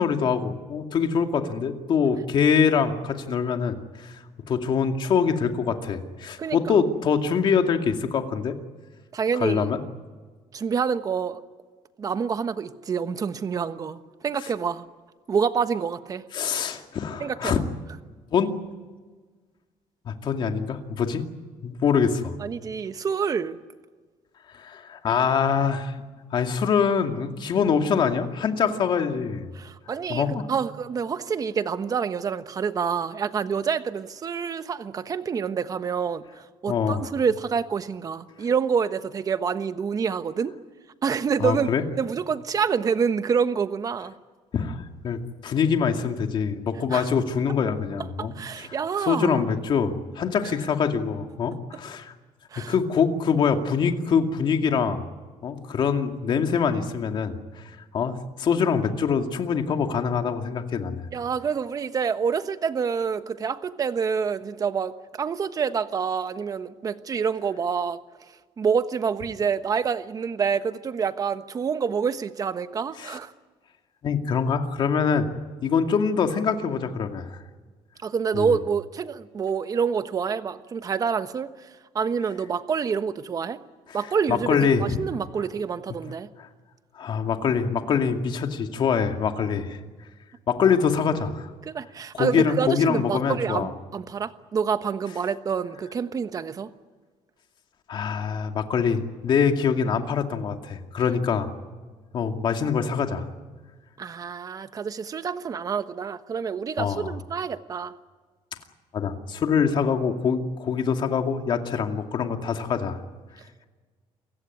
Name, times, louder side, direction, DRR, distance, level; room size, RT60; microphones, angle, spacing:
voice 1, 0.0-4.2 4.5-8.6 9.4-9.8 16.3-17.6 18.3-18.5 20.0-21.2 21.6-22.4 24.5-25.9 26.3-29.5 30.1-30.4 36.7-37.0 41.4-41.8 44.5-48.7 49.0-52.1 52.7-55.0 55.4-57.3 57.9-61.1 73.0-73.2 74.0-75.3 75.6-77.4 78.3-78.6 84.0-85.0 86.4-86.5 87.0-89.8 90.5-91.5 92.1-93.7 97.9-101.5 102.1-103.2 106.8-107.1 108.9-113.0, left 6 dB, 50° left, 5 dB, 2.4 m, -24 dB
voice 2, 9.1-9.7 10.5-11.4 12.0-14.9 15.3-16.2 17.2-17.6 22.4-23.6 29.5-40.5 41.0-41.7 42.0-44.1 46.9-47.1 48.2-49.4 50.4-50.5 52.5-52.7 61.1-68.0 68.6-73.3 78.0-81.7 81.9-83.6 83.9-86.3 91.6-96.7 104.0-107.9, right 6 dB, 35° right, 11 dB, 1.2 m, -27 dB
28.0 x 16.5 x 9.7 m, 1.4 s
cardioid pair, 130°, 11 cm